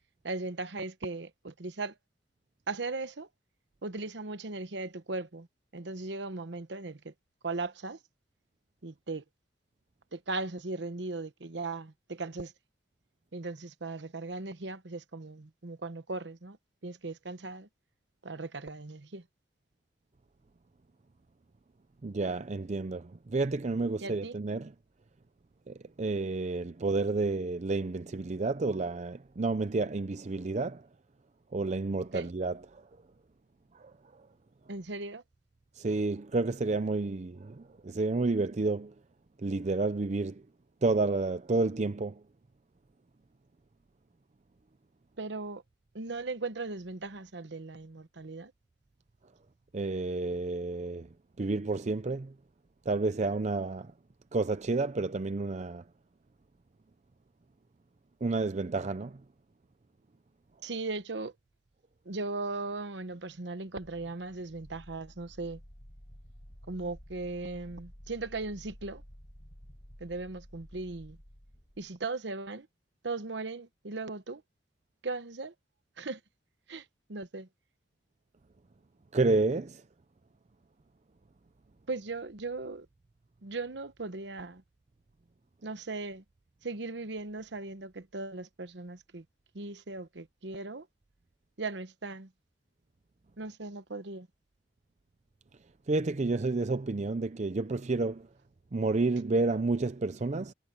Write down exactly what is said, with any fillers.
La desventaja es que utilizar, hacer eso utiliza mucha energía de tu cuerpo. Entonces llega un momento en el que colapsas y te, te caes así rendido de que ya te cansaste. Entonces para recargar energía, pues es como, como cuando corres, ¿no? Tienes que descansar para recargar energía. Ya, entiendo. Fíjate que no me ¿Y a gustaría ti? tener eh, eh, el poder de la invencibilidad o la... No, mentira, invisibilidad o la Ok. inmortalidad. ¿En serio? Sí, creo que sería muy, sería muy divertido literal vivir toda la- todo el tiempo. Pero no le encuentras desventajas al de la inmortalidad. Eh, vivir por siempre. Tal vez sea una cosa chida, pero también una, una desventaja, ¿no? Sí, de hecho, yo en lo personal encontraría más desventajas, no sé, como que mm, siento que hay un ciclo que debemos cumplir y, y si todos se van, todos mueren y luego tú, ¿qué vas a hacer? No sé. ¿Crees? Pues yo, yo, yo no podría, no sé, seguir viviendo sabiendo que todas las personas que quise o que quiero ya no están. No sé, no podría. Fíjate que yo soy de esa opinión de que yo prefiero morir, ver a muchas personas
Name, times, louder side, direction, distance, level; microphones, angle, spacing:
voice 1, 0.2-1.9 2.7-3.3 3.8-5.5 5.7-7.1 7.4-8.0 8.8-9.2 10.1-12.5 13.3-16.6 16.8-17.7 18.2-19.2 24.0-24.4 32.1-32.3 34.7-35.2 45.2-45.6 45.9-48.5 60.6-61.3 62.0-65.6 66.7-69.0 70.0-71.2 71.8-72.7 73.0-74.4 75.0-75.5 76.0-76.2 76.7-77.5 81.9-82.9 83.4-84.6 85.6-86.2 86.6-89.2 89.5-90.9 91.6-92.3 93.4-94.3, right 3 dB, 70° right, 1.1 m, -38 dB
voice 2, 22.0-24.7 25.7-30.9 31.5-32.8 33.7-33.9 35.8-38.9 39.4-40.4 40.8-42.2 49.7-51.1 51.4-52.3 52.9-53.9 54.3-55.8 58.2-59.2 79.1-79.8 95.9-98.3 98.7-100.5, right 3 dB, 40° right, 0.5 m, -30 dB
sound 1, 63.8-72.0, equal, 40° left, 7.9 m, -52 dB
head